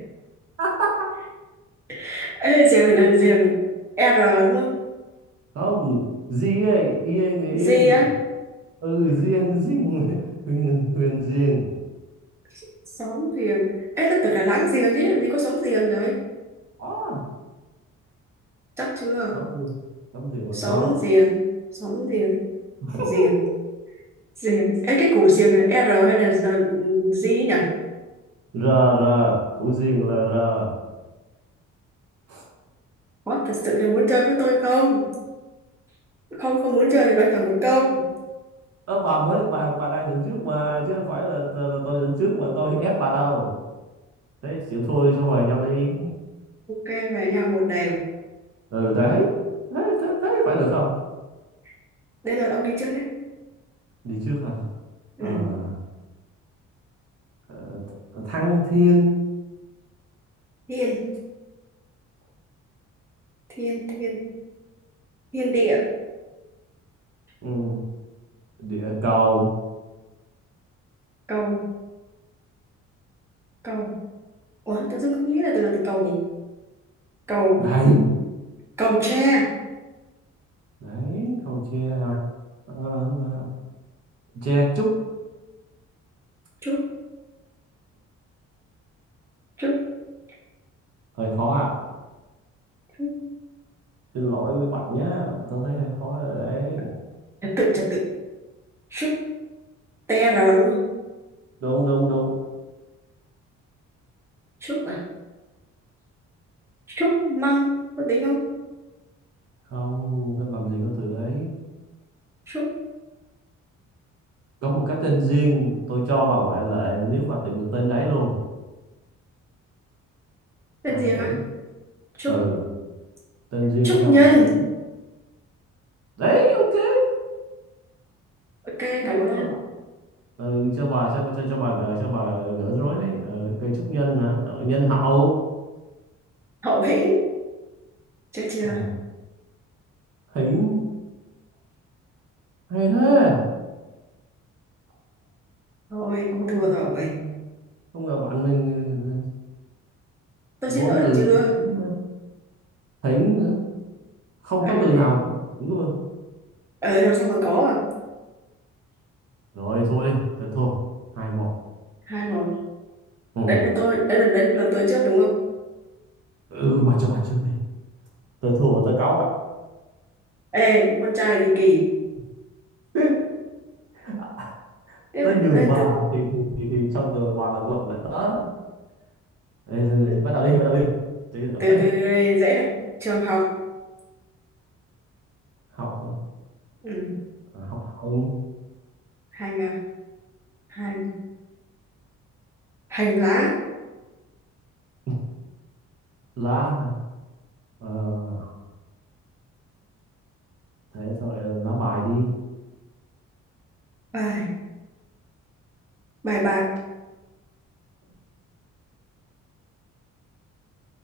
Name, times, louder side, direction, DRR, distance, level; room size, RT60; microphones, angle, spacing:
voice 1, 0.6-1.0 5.5-8.0 8.8-11.7 16.8-17.2 19.3-19.7 20.1-20.9 22.8-23.3 28.5-30.7 32.3-32.4 38.9-43.5 44.4-46.1 48.7-49.4 49.7-50.9 54.0-54.6 55.2-55.8 57.5-59.2 67.4-67.8 68.6-69.5 77.6-78.1 80.8-82.2 82.7-83.5 84.4-84.9 91.2-91.7 94.1-96.9 101.6-102.3 109.7-111.5 114.6-118.3 120.9-121.4 122.3-122.6 123.5-124.4 126.2-127.0 129.0-129.6 130.4-135.4 138.6-138.9 140.3-140.8 142.7-143.4 146.4-147.4 147.9-149.3 150.7-151.3 151.6-151.9 153.0-153.6 154.4-155.3 155.6-155.9 159.5-160.7 161.2-161.5 163.4-163.6 166.5-167.5 168.4-169.3 172.9-173.2 173.9-174.5 174.9-175.0 175.2-178.5 179.7-180.9 181.3-181.8 185.7-186.1 187.5-188.3 195.1-195.2 196.4-196.9 197.8-198.5 200.9-202.3, right 1 dB, 55° right, -3 dB, 0.8 m, -23 dB
voice 2, 1.9-3.6 4.0-4.8 7.5-8.1 13.0-13.7 14.0-16.2 18.8-19.4 20.5-21.4 21.8-22.4 23.0-23.4 24.4-27.7 33.3-35.0 36.3-38.0 46.9-48.1 52.2-53.1 55.2-55.5 60.7-61.1 63.6-64.2 65.3-65.9 71.3-71.6 73.6-73.9 74.7-76.2 77.3-77.7 78.8-79.5 86.6-86.8 89.6-89.8 93.0-93.2 97.4-98.0 98.9-99.2 100.1-100.8 104.6-105.0 107.0-107.7 108.0-108.5 112.5-112.7 120.8-121.4 122.2-122.4 123.8-124.5 128.6-129.5 136.6-137.2 138.3-138.8 145.9-147.1 150.6-151.6 154.6-154.9 156.8-157.8 162.1-162.5 163.5-165.3 170.5-171.9 175.1-176.0 180.0-180.3 181.6-182.7 183.0-183.5 186.8-187.1 189.3-189.8 190.7-191.1 192.9-193.6 204.1-204.5 206.2-206.7, right 1 dB, 10° right, -4 dB, 0.6 m, -20 dB
2.5 x 2.0 x 2.5 m, 1.1 s
cardioid pair, 90°, 30 cm